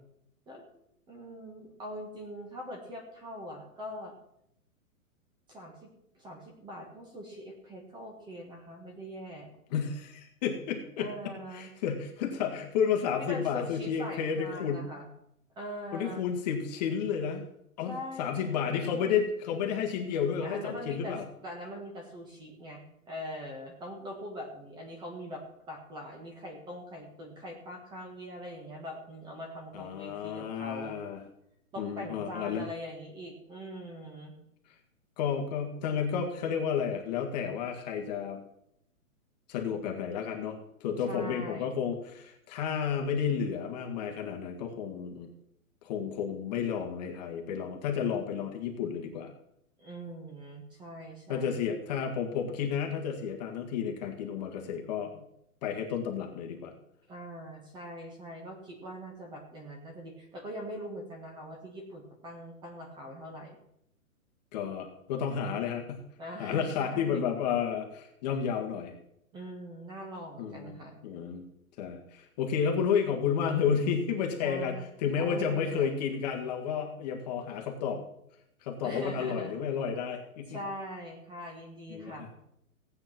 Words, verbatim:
ก็ อืม เอาจริง ๆ ถ้าเผื่อเทียบเท่าอะ ก็ สามสิบ สามสิบ บาท พวกซูชิเอ็กเพรสก็โอเคนะคะ ไม่ได้แย่ อา พูดว่า สามสิบ บาท ซูชิเอ็กเพรสนี่คูณ อา โอ้ นี่คูณ สิบ ชิ้นเลยนะ อ๋อ ใช่ สามสิบ บาท นี่เขาไม่ได้ เขาไม่ได้ให้ชิ้นเดียวด้วย เขาให้ สอง ชิ้นหรือเปล่า? แต่อันนั้นมันมีแต่ซูชิไง เออ ต้อง ต้องพูดแบบนี้ อันนี้เขามีแบบหลากหลาย มีไข่ตง ไข่ตุ๋น ไข่ปลาคาเวียร์ อะไรอย่างเงี้ย แบบ อืม เอามาทำขอองเวทีของเขา า ตกแต่งจา อืม น อะ อะไรอย่างงี้อีก อืม ก็ ก็ ถ้างั้นก็ เขาเรียกว่าอะไรอะ แล้วแต่ว่าใครจะ สะดวกแบบไหนแล้วกันเนาะ ส่วนตัใวชผมเองผมก็่ คง ถ้าไม่ได้เหลือมากมายขนาดนั้น ก็คง คง คงไม่ลองในไทย ไปลอง ถ้าจะลองไปลองที่ญี่ปุ่นเลยดีกว่า อืม ใช่ ถ้าจะเสีย ๆ ถ้าผม ผมคิดนะ ถ้าจะเสียตังค์ทั้งทีในการกิน Omakase ก็ไปให้ต้นตำรับเลยดีกว่า อา ใช่ ๆ ก็คิดว่าน่าจะแบบอย่างงั้นน่าจะดี แต่ก็ยังไม่รู้เหมือนกันนะคะว่าที่ญี่ปุ่นเขาตั้ง ตั้งราคาไว้เท่าไร? ก็ ก็ต้องหาแหละครับ อา หา ราคา ที่มันแบบ เอ่อ ย่อมเยาว์หน่อย อืม น่าลองเหมืออืนกันม ค่ะ อืม ใช่ โอเคครับคุณอุ้ย ขอบคุณมากเลย วันนี้ มาแชร์กัน ถึงแม้ว่าจะไม่เคยกินกัน เราก็ยังพอหาคำตอบ คำตอบว่ามันอร่อยหรือไม่อร่อยได้ ใช่ค่ะ ยินดีค่ะ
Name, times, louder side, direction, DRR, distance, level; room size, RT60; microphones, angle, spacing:
voice 1, 1.1-4.1 5.5-9.5 11.0-11.7 13.2-15.1 15.5-16.2 17.9-18.9 20.4-31.0 31.7-34.3 41.0-41.7 49.8-51.7 57.1-63.6 66.2-67.2 69.3-70.9 74.4-74.9 75.1-75.9 78.8-79.5 80.5-82.3, equal, 10° right, 2 dB, 1.8 m, -42 dB
voice 2, 9.7-11.1 11.5-14.9 15.9-17.4 17.8-17.9 18.2-21.2 29.7-31.2 31.8-32.6 35.2-38.4 39.5-45.3 45.8-49.3 51.3-55.2 55.6-56.7 64.5-66.0 66.4-68.9 70.4-70.7 71.0-71.4 71.8-78.0 78.6-80.6 81.9-82.3, left 7 dB, 30° left, 2 dB, 1.7 m, -31 dB
16.5 x 8.8 x 6.0 m, 0.77 s
hypercardioid pair, 170°, 43 cm